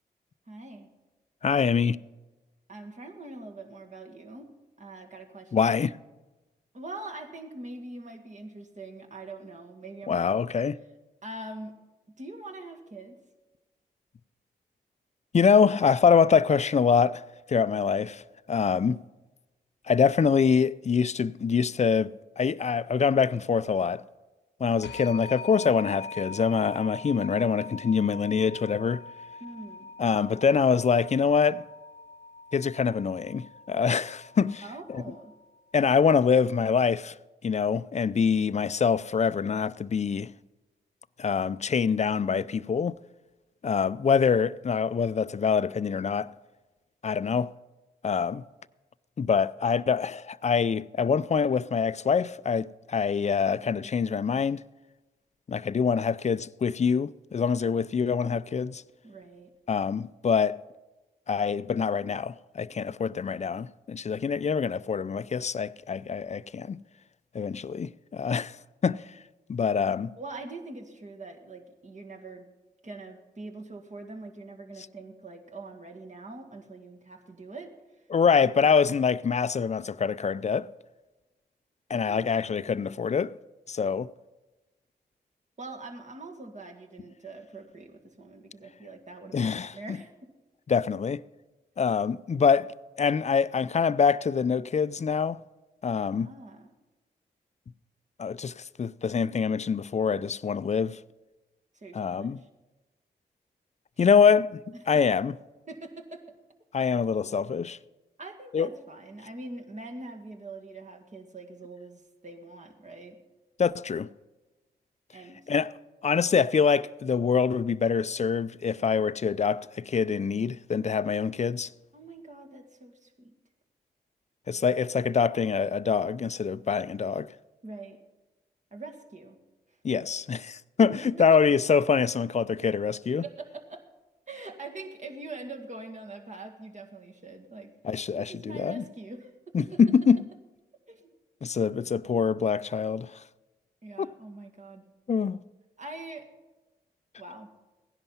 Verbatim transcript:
Hi. Hi, Emmy. I'm trying to learn a little bit more about you. Uh, got a question. Why? Well, I think maybe you might be interesting. I don't know. Maybe I'm Wow, wrong. okay. Um, do you want to have kids? You know, I thought about that question a lot throughout my life. Um, I definitely used to used to I, I I've gone back and forth a lot. When I was a kid, I'm like, of course I want to have kids. I'm a I'm a human, right? I want to continue my lineage, whatever. Hmm. Um, but then I was like, you know what? Kids are kind of annoying. Uh, and, Oh, and I want to live my life, you know, and be myself forever, not have to be um, chained down by people. Uh, whether uh, whether that's a valid opinion or not, I don't know. Um, but I, I at one point with my ex-wife, I I uh, kind of changed my mind. Like I do want to have kids with you, as long as they're with you. I want to have kids. right. Um, but I but not right now. I can't afford them right now. And she's like, you're never, you're never gonna afford them. I'm like, yes, I I I, I can eventually. Uh, but um, Well, I do think it's true that like you're never gonna be able to afford them. Like you're never gonna think like, oh, I'm ready now until you have to do it. right. But I was in like massive amounts of credit card debt. And I like actually couldn't afford it. So Well, I'm I'm also glad you didn't uh, procreate with this woman because I feel like that would have been a nightmare. definitely. Um, but and I I'm kind of back to the no kids now. Um, Ah. uh, just 'cause the, the same thing I mentioned before. I just want to live. So you're selfish. Um, you know what? I am. I am a little selfish. I think Yep. that's fine. I mean, men have the ability to have kids like as old as they want, right? That's true. And And honestly, I feel like the world would be better served if I were to adopt a kid in need than to have my own kids. oh my God, that's so sweet. It's like it's like adopting a, a dog instead of buying a dog. Right. A rescue. Yes. That would be so funny if someone called their kid a rescue. I think if you end up going down that path, you definitely should. Like, I should I this should is do my that. rescue. It's a it's a poor black child. Yeah, oh my God. Hmm. I, wow.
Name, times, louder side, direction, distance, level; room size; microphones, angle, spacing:
voice 1, 0.5-0.9 2.7-4.5 4.8-5.7 6.7-10.3 11.2-11.7 12.2-13.2 29.4-29.9 34.6-35.3 59.0-59.5 70.2-72.5 72.8-78.0 78.4-78.8 82.1-82.3 85.6-90.1 96.1-96.7 101.7-102.5 104.0-104.1 105.7-106.2 108.2-113.2 115.1-115.5 121.9-123.4 127.6-128.0 128.7-129.4 130.8-130.9 131.2-131.4 133.2-133.9 134.3-137.7 138.1-139.8 140.9-141.2 143.8-144.8 145.8-146.3 147.2-147.5, right 2 dB, 40° right, 1.9 m, -43 dB
voice 2, 1.4-2.0 5.5-5.9 10.1-10.8 15.3-18.2 18.5-19.0 19.9-24.0 24.6-29.0 30.0-31.6 32.5-34.6 34.9-35.0 35.7-37.1 37.4-40.3 41.2-43.0 43.6-46.3 47.0-47.5 48.0-48.4 49.2-54.6 55.5-58.8 59.7-60.6 61.3-66.8 67.3-68.6 68.8-69.0 69.5-70.1 78.1-80.7 81.9-83.3 83.7-84.1 89.3-89.7 90.7-91.2 91.8-92.7 93.0-95.4 95.8-96.3 98.2-101.0 101.9-102.4 104.0-104.6 104.9-105.3 106.7-107.8 108.5-108.7 113.6-114.1 115.5-115.7 116.0-121.7 124.5-127.3 129.8-133.2 137.8-138.8 139.5-140.2 141.4-143.2 144.0-144.1 145.1-145.4, left 6 dB, 40° left, 0.4 m, -25 dB
sound 1, 24.8-35.4, left 3 dB, 85° left, 0.7 m, -43 dB
16.5 x 10.5 x 5.6 m
supercardioid pair, 40°, 18 cm